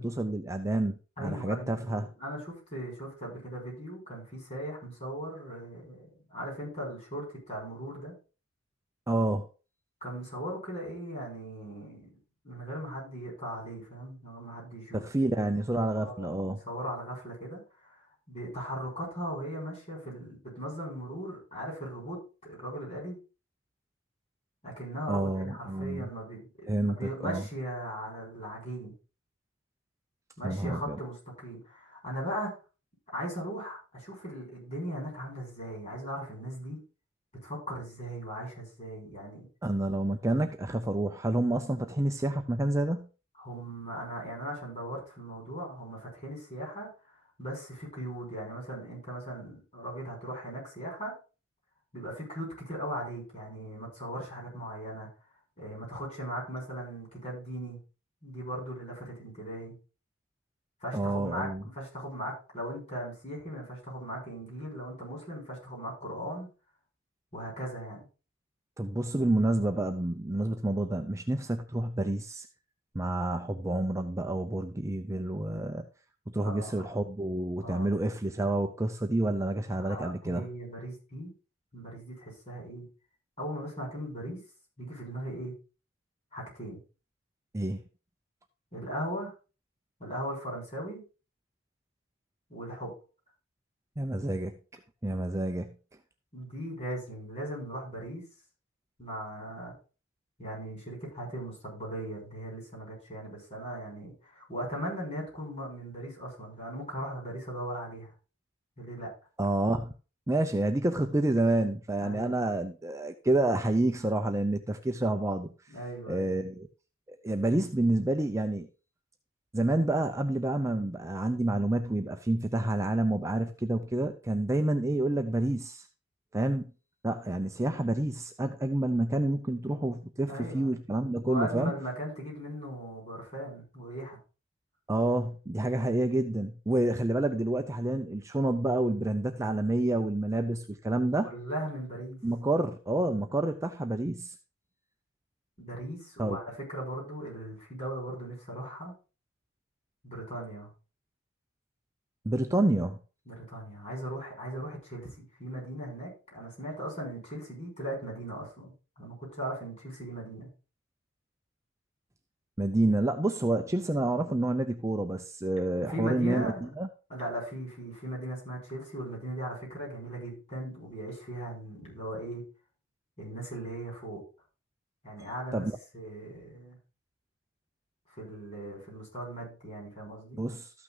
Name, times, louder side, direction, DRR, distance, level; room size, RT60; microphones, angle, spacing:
voice 1, 0.0-2.1 9.1-9.5 14.9-16.6 25.1-26.0 26.7-27.0 27.2-27.4 30.4-31.0 39.6-43.1 60.9-61.6 68.8-72.5 72.9-75.9 76.3-80.5 87.5-87.8 94.0-94.5 95.0-95.7 109.4-109.9 110.3-115.5 116.1-116.7 117.1-118.7 119.5-125.8 126.3-126.7 127.0-131.7 134.9-141.3 142.2-144.3 146.2-146.4 152.3-153.0 162.6-166.9 175.5-175.7 180.4-180.7, right 1 dB, 15° right, 6 dB, 0.6 m, -29 dB
voice 2, 1.2-8.1 10.0-12.1 12.4-15.3 16.0-23.2 24.6-28.9 30.4-32.5 33.1-36.8 37.4-39.5 43.4-46.9 47.4-51.2 51.9-55.1 55.6-57.8 58.2-59.8 60.8-66.5 67.3-68.1 76.4-76.9 77.6-78.0 79.8-81.3 81.7-82.9 83.4-84.4 84.8-85.6 86.3-86.8 88.7-89.3 90.0-91.0 92.5-92.9 96.3-98.2 99.0-99.8 100.4-108.1 108.8-109.1 112.0-112.5 115.7-116.5 130.3-134.2 141.2-142.2 145.6-148.9 150.0-150.7 153.3-160.5 165.8-166.7 167.1-172.4 173.2-174.2 175.0-175.7 175.9-176.8 178.2-180.4, right 1 dB, 35° left, -1 dB, 6.0 m, -38 dB
13.5 x 6.0 x 3.8 m, 0.33 s
head